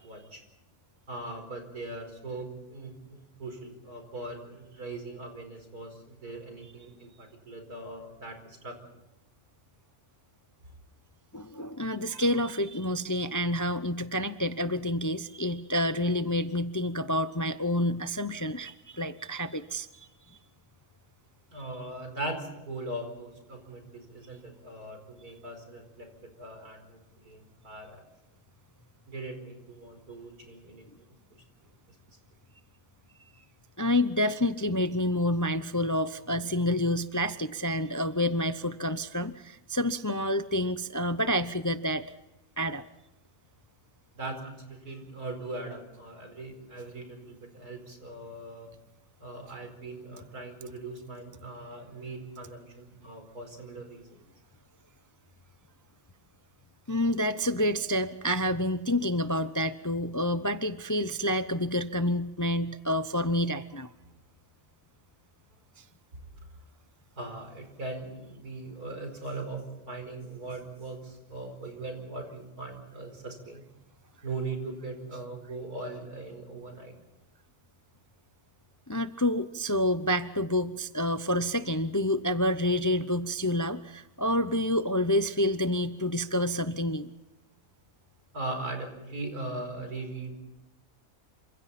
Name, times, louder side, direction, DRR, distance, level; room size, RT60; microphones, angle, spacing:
voice 1, 0.0-0.4 1.1-9.0 21.5-26.1 26.4-28.0 29.1-31.0 44.1-48.7 49.2-54.2 67.2-73.7 74.2-76.9 88.3-90.3, right 2 dB, 85° right, 5 dB, 5.4 m, -40 dB
voice 2, 11.3-20.4 33.8-42.1 42.6-42.8 56.9-63.9 78.9-87.1, left 1 dB, 20° left, 11 dB, 0.5 m, -28 dB
28.0 x 26.5 x 4.3 m, 0.94 s
omnidirectional pair, 1.6 m